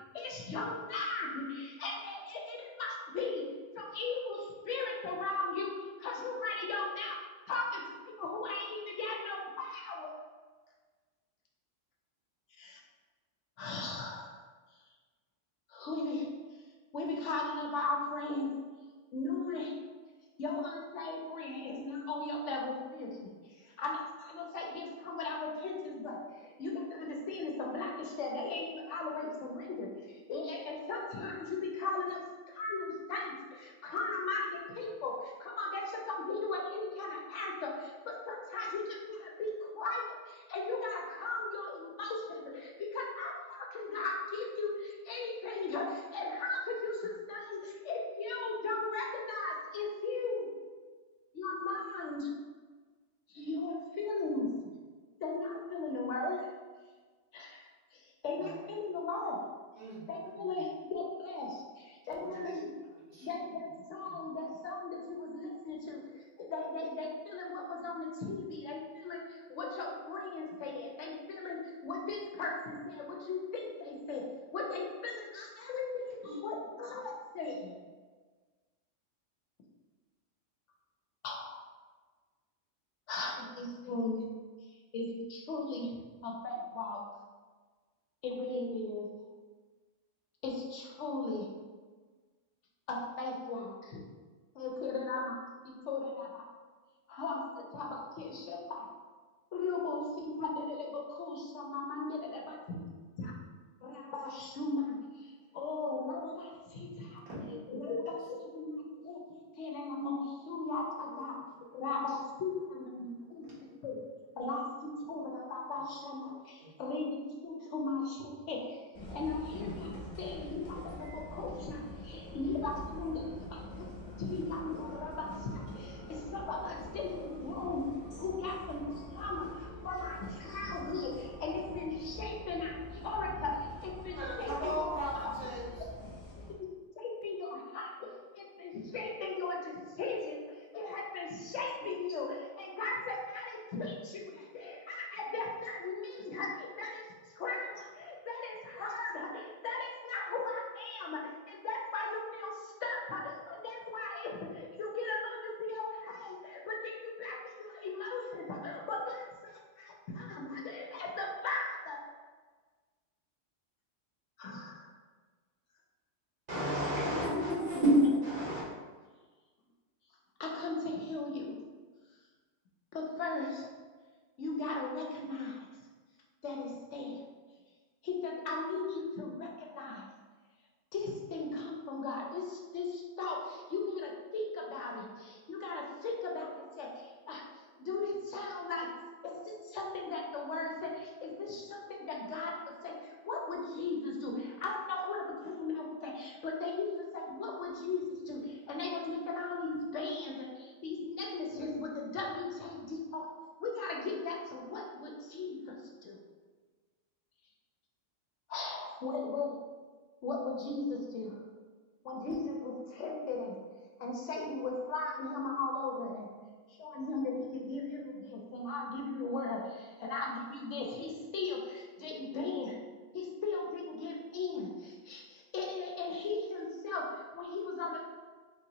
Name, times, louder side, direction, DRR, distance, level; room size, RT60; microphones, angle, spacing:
voice 1, 0.1-3.4 3.7-5.7 6.0-7.2 7.5-10.1 12.6-12.8 13.6-14.4 15.7-16.3 16.9-18.5 19.1-19.7 20.4-29.9 30.3-50.5 51.3-52.3 53.3-54.5 55.2-56.4 57.3-57.6 57.9-59.4 60.1-62.6 63.2-74.2 74.5-77.8 81.2-81.6 83.1-84.2 84.9-87.0 88.2-89.1 90.4-91.5 92.9-94.1 94.5-96.4 97.1-98.9 99.5-102.8 103.2-103.3 103.8-107.2 107.7-109.2 109.6-111.3 111.7-114.0 114.4-119.9 120.2-123.9 124.2-127.8 128.1-135.3 136.6-136.7 137.0-162.0 164.4-164.9 167.0-167.9 170.4-171.6 172.9-173.7 174.4-175.7 176.4-177.2 178.0-180.1 180.9-188.9 189.2-192.5 192.8-203.3 203.6-206.2 208.5-209.6 210.2-211.4 212.0-213.6 214.0-216.3 216.8-222.8 223.1-228.0, left 3 dB, 70° left, -1 dB, 0.9 m, -38 dB
voice 2, 59.8-60.6 62.2-62.6 62.9-63.3 76.2-76.4 107.3-107.6 113.3-113.9 115.7-115.8 116.6-116.7 122.2-122.4 134.1-135.8, equal, 60° right, -9 dB, 1.6 m, -40 dB
sound 1, 118.9-136.5, left 1 dB, 45° left, 0.9 m, -45 dB
voice 3, 166.5-168.6, equal, 35° right, -7 dB, 1.1 m, -28 dB
3.5 x 2.8 x 2.8 m, 1.4 s
omnidirectional pair, 1.3 m